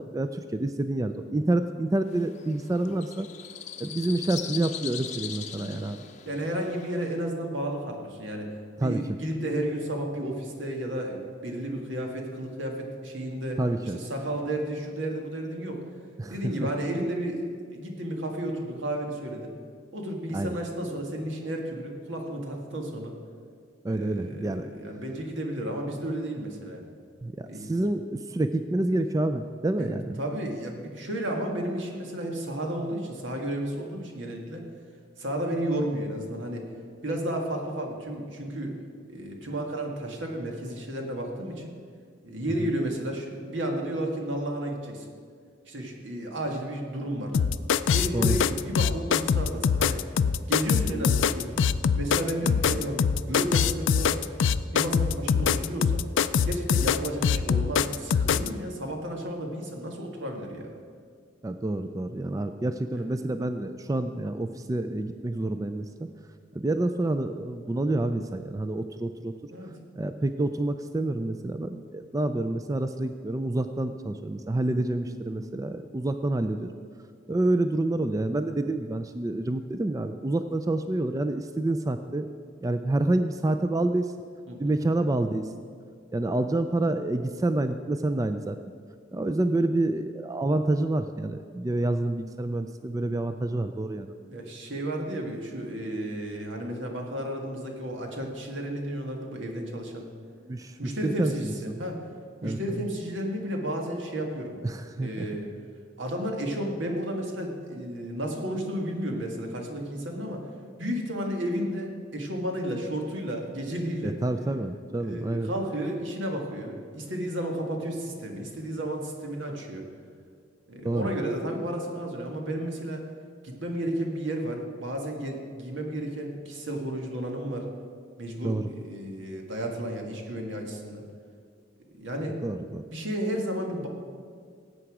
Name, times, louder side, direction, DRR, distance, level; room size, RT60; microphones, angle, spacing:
voice 1, 0.0-3.3 3.8-6.0 8.8-9.0 13.6-14.0 16.2-16.7 20.3-20.5 23.8-24.7 27.2-30.2 42.6-42.7 48.1-48.4 61.4-66.1 66.5-69.5 70.0-76.7 77.3-82.3 82.6-84.1 84.6-85.5 86.1-88.6 89.1-94.1 100.5-101.8 102.4-102.6 104.6-105.4 114.0-115.5 120.8-121.1 128.4-128.7 132.4-132.8, right 2 dB, 20° right, 9 dB, 0.3 m, -28 dB
sound 1, 2.1-7.2, left 9 dB, 40° left, 0.6 m, -40 dB
voice 2, 5.5-5.8 6.3-8.5 8.8-13.6 13.9-15.8 16.3-19.5 19.9-23.2 23.9-26.8 27.5-27.8 29.8-29.9 30.2-34.7 35.2-36.7 37.0-38.7 39.1-41.7 42.2-45.1 45.7-47.4 47.9-50.0 50.5-54.2 54.7-56.1 56.4-60.8 62.9-63.2 69.5-69.7 75.1-75.3 84.5-84.7 94.2-100.1 100.8-102.0 102.4-104.6 105.0-105.5 106.0-110.5 110.8-114.2 115.0-119.9 120.7-123.0 123.4-127.7 128.2-131.0 132.0-132.4 132.9-133.9, right 1 dB, 80° right, 2 dB, 1.8 m, -32 dB
sound 2, 47.3-58.5, left 7 dB, 85° left, 0.4 m, -23 dB
17.5 x 8.0 x 4.9 m, 2.1 s
head